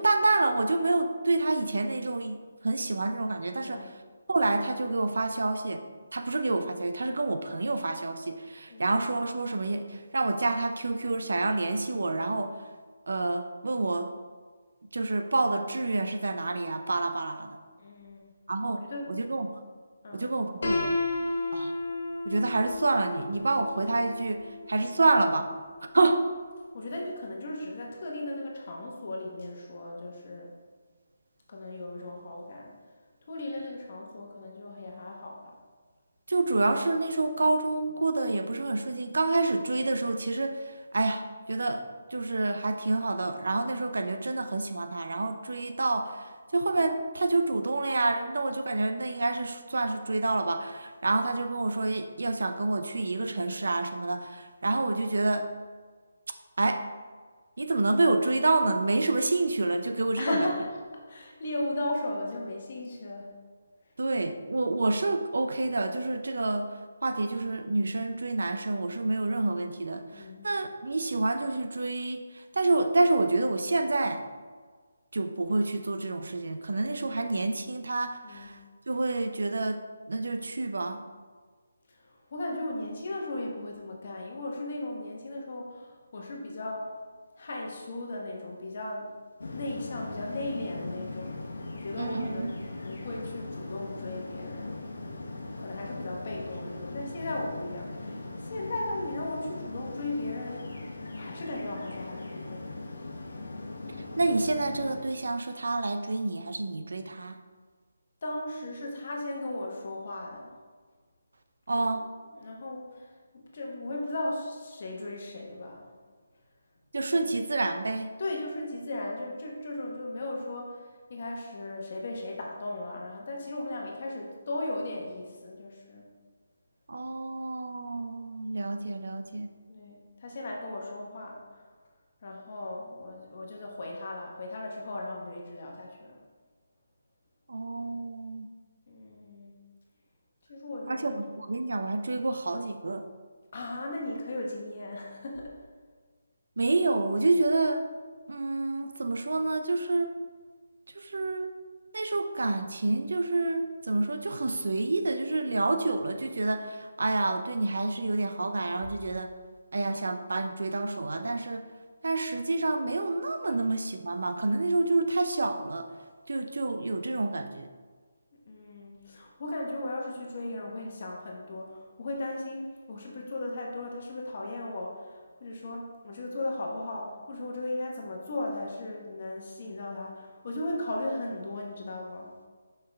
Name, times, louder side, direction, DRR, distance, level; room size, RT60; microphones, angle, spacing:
voice 1, 0.0-2.4 2.6-3.9 4.3-5.8 6.1-12.6 13.1-14.1 14.9-17.6 18.5-19.6 20.1-21.0 21.5-21.7 22.2-25.5 25.9-26.2 36.3-41.9 42.1-55.5 56.6-56.8 57.6-60.4 64.0-66.8 67.0-74.2 75.1-78.6 78.9-79.8 80.1-81.0 92.0-92.5 104.2-107.4 111.7-112.1 116.9-118.1 126.9-129.5 137.5-138.5 140.9-143.1 146.6-147.8 148.3-150.1 150.9-151.5 151.9-159.3 159.7-161.6 162.0-165.9 166.3-167.7, right 2 dB, 75° right, 8 dB, 0.6 m, -28 dB
voice 2, 3.6-3.9 8.7-8.9 17.8-18.4 18.8-19.1 20.0-20.3 26.7-30.5 31.5-32.7 33.3-35.6 60.2-63.4 70.1-70.5 76.9-77.4 78.2-78.6 82.1-86.9 87.4-89.1 89.5-91.4 91.7-94.8 95.5-100.7 101.1-102.7 108.2-110.5 111.7-111.9 112.3-115.9 118.2-126.1 129.7-131.4 132.2-136.2 138.9-139.6 140.5-141.1 143.5-145.6 163.5-163.6 168.5-182.3, left 1 dB, 40° left, -1 dB, 1.1 m, -36 dB
Piano, 20.6-26.5, left 2 dB, 55° left, 1.7 m, -33 dB
sound 1, 89.4-105.2, left 2 dB, 75° left, 1.1 m, -39 dB
6.2 x 5.5 x 3.4 m, 1.5 s
hypercardioid pair, 175°, 0 cm